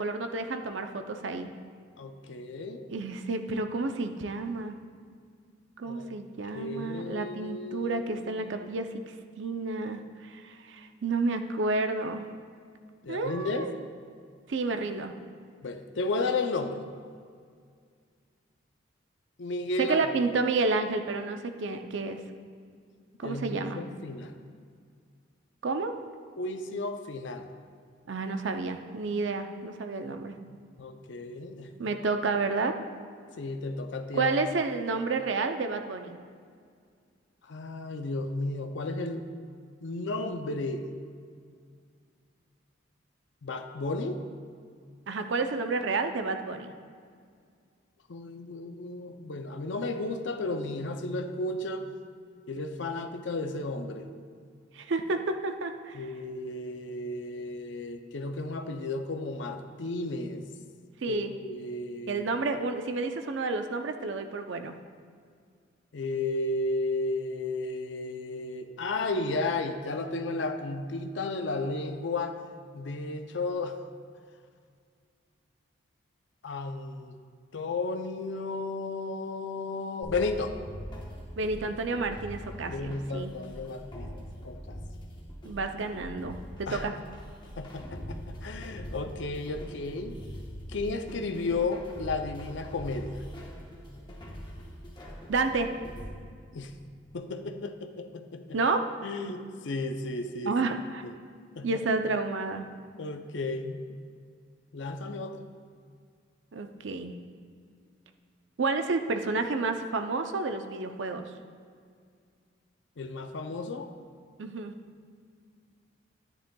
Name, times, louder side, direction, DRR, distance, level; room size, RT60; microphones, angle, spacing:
voice 1, 0.0-1.5 2.9-4.8 5.8-9.0 9.4-12.3 13.1-13.7 14.5-15.1 19.8-22.2 23.2-23.8 25.6-25.9 28.1-30.4 31.8-32.7 34.1-36.2 45.1-46.7 54.7-56.0 61.0-61.3 62.1-64.7 81.4-83.3 85.4-86.9 95.3-95.7 98.5-98.8 100.4-101.0 101.6-102.7 106.5-107.1 108.6-111.3 114.4-114.7, right 3 dB, 65° right, 7 dB, 0.5 m, -30 dB
voice 2, 2.0-2.9 5.9-6.1 6.5-8.5 13.0-13.7 15.6-16.8 19.4-20.0 23.2-24.4 26.4-27.5 30.5-31.7 33.4-34.3 37.4-39.3 39.8-40.9 43.4-44.2 48.1-51.9 52.5-54.1 55.9-60.5 61.0-62.2 65.9-72.4 72.7-73.8 76.4-77.2 77.5-80.6 82.7-84.8 86.6-86.9 87.6-90.2 90.7-93.2 96.5-96.7 97.1-98.6 99.0-100.5 101.0-101.1 101.6-101.8 103.0-103.8 104.7-105.4 113.0-113.9, left 2 dB, 65° left, 7 dB, 0.5 m, -33 dB
sound 1, 80.0-96.1, equal, 25° left, 1.0 m, -43 dB
10.0 x 9.7 x 2.3 m, 2.1 s
head